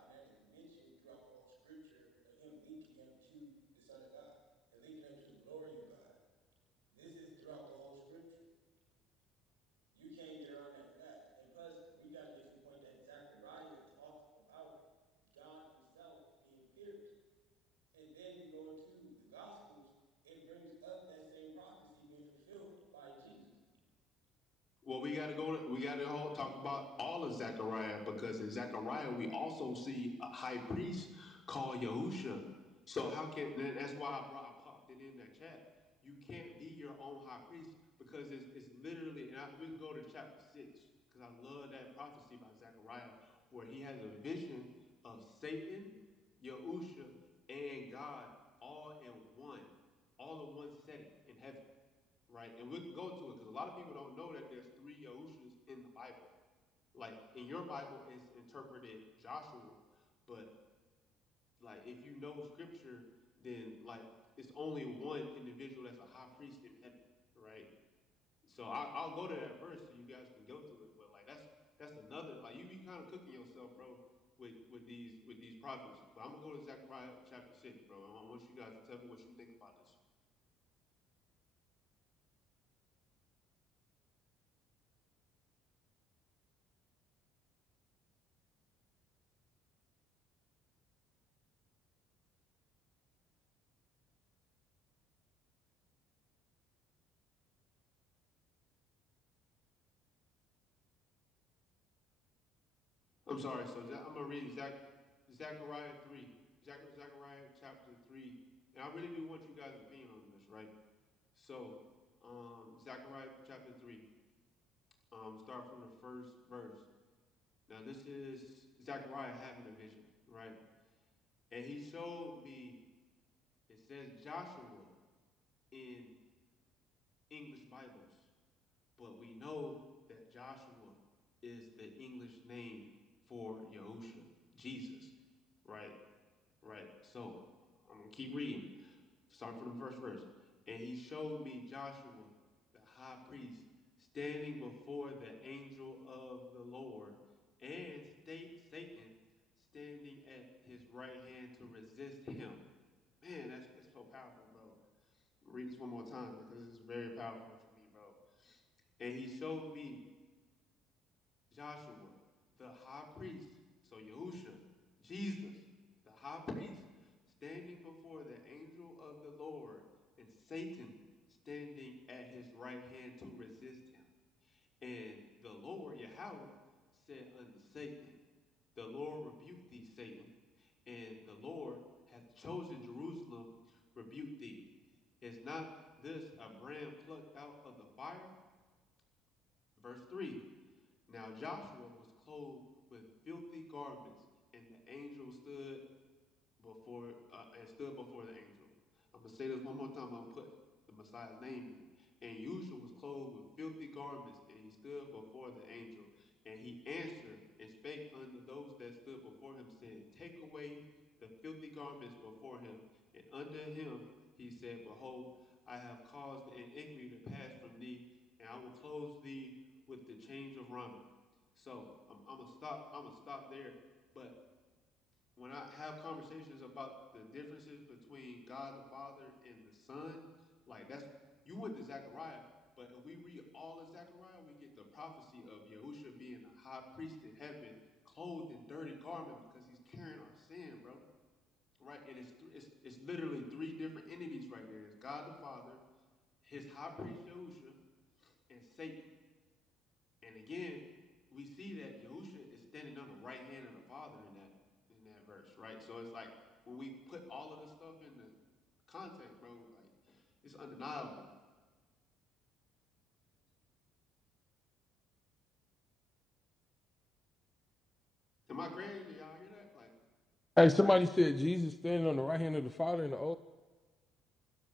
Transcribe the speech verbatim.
I had mentioned throughout all scripture of him linking him to the Son of God and linking him to the glory of God. This is throughout the whole scripture. You can't get around that fact. And plus, we got to get to the point that Zechariah talks about God himself being pierced. And then we go into the Gospels, it brings up that same prophecy being fulfilled by Jesus. Well, we got to go. To, we got to talk about all of Zechariah, because in Zechariah we also see a high priest called Yahusha. So how can? That's why I brought I popped it in that chat. You can't be your own high priest, because it's, it's literally. And I, we can go to chapter six, because I love that prophecy by Zechariah, where he has a vision of Satan, Yahusha, and God all in one, all in one setting in heaven. Right, and we can go to it, because a lot of people don't know that there's three Yahushas in the Bible. Like, in your Bible, it's interpreted Joshua, but, like, if you know Scripture, then, like, it's only one individual that's a high priest in heaven, right? So I, I'll go to that verse so you guys can go to it, but, like, that's that's another, like, you be kind of cooking yourself, bro, with, with these with these prophets. But I'm going to go to Zechariah chapter six, bro. I want you guys to tell me what you think about this. I'm sorry, so I'm going to read Zach, Zechariah three, Zechariah chapter three, and I really do want you guys' opinion on this, right? So, um, Zechariah chapter three, um, start from the first verse. Now, this is Zechariah having a vision, right? And he showed me, it says Joshua in English Bibles, but we know that Joshua is the English name for Yahusha, Jesus, right? Right. So I'm gonna keep reading. Start from the first verse. And he showed me Joshua, the high priest, standing before the angel of the Lord, and Satan standing at his right hand to resist him. Man, that's, that's so powerful, bro. I'll read this one more time because it's very powerful for me, bro. And he showed me Joshua, the high priest, so Yahusha, Jesus, the high priest, standing before the angel of the Lord, and Satan standing at his right hand to resist him. And the Lord, Yahweh, said unto Satan, the Lord rebuked thee, Satan, and the Lord hath chosen Jerusalem, rebuke thee. Is not this a brand plucked out of the fire? Verse three. Now Joshua was clothed with filthy garments, and the angel stood before uh, and stood before the angel. I'm gonna say this one more time. I'm gonna put the Messiah's name in. And Yahusha was clothed with filthy garments, and he stood before the angel. And he answered and spake unto those that stood before him, saying, take away the filthy garments before him. And unto him he said, behold, I have caused the iniquity to pass from thee, and I will clothe thee with the change of raiment. So I'm, I'm gonna stop. I'm gonna stop there. But when I have conversations about the differences between God the Father and the Son, like that's you went to Zechariah, but if we read all of Zechariah, we get the prophecy of Yahusha being a high priest in heaven, clothed in dirty garment because he's carrying our sin, bro. Right? And it's it's it's literally three different entities right there. It's God the Father, his high priest Yahusha, and Satan. And again, we see that Yahusha is standing on the right hand of the Father in that in that verse, right? So it's like when we put all of this stuff in the context, bro, like it's undeniable. Am I crazy? Y'all hear that? Like, hey, somebody said Jesus standing on the right hand of the Father in the Old.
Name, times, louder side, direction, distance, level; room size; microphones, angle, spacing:
voice 1, 0.0-4.3 4.7-6.2 6.9-8.2 9.9-14.7 15.3-17.0 17.9-19.9 20.2-23.5, right 3 dB, 85° right, 6.6 m, -55 dB
voice 2, 24.8-32.4 32.9-35.6 36.0-37.7 38.0-40.9 41.1-44.7 45.0-45.9 46.4-47.1 47.5-48.3 48.6-49.7 50.2-51.6 52.3-56.3 56.9-59.7 60.3-60.5 61.6-63.0 63.4-64.0 64.4-66.9 67.3-67.6 68.4-71.5 71.8-74.0 74.4-79.9 103.3-104.7 105.3-106.3 106.6-108.3 108.7-110.7 111.4-111.7 112.2-114.0 115.1-116.7 117.7-120.5 121.5-122.8 123.7-124.9 125.7-126.1 127.3-128.1 129.0-129.7 130.1-130.9 131.4-132.8 133.3-134.2 134.5-135.1 135.6-135.9 136.6-137.3 137.8-139.0 139.3-140.2 140.7-142.3 142.7-143.6 144.0-147.1 147.6-149.1 149.7-152.6 153.2-154.7 155.4-158.1 158.4-158.6 159.0-160.0 161.5-162.1 162.6-163.5 163.8-164.6 165.0-165.5 166.1-167.1 167.4-169.8 170.2-170.9 171.4-174.0 174.5-176.6 177.1-178.1 178.8-180.3 180.6-181.8 182.1-184.6 185.2-185.7 186.0-188.3 189.8-190.4 191.1-192.6 192.9-194.2 194.5-195.8 196.6-198.7 199.1-200.5 200.9-210.8 211.2-212.8 213.1-214.0 214.4-215.3 215.7-218.0 218.4-219.5 219.9-221.0 221.6-223.7 224.1-224.3 225.4-230.2 230.7-231.1 231.4-232.4 232.8-237.7 238.0-241.0 241.8-245.8 246.4-247.8 248.2-249.1 250.2-250.8 251.3-254.5 254.9-256.3 256.7-258.3 258.9-261.3 268.5-269.9, left 3 dB, 40° left, 6.0 m, -47 dB
voice 3, 270.6-273.4, left 2 dB, 10° left, 0.9 m, -29 dB
27.5 x 17.0 x 7.1 m
hypercardioid pair, 60°, 0 cm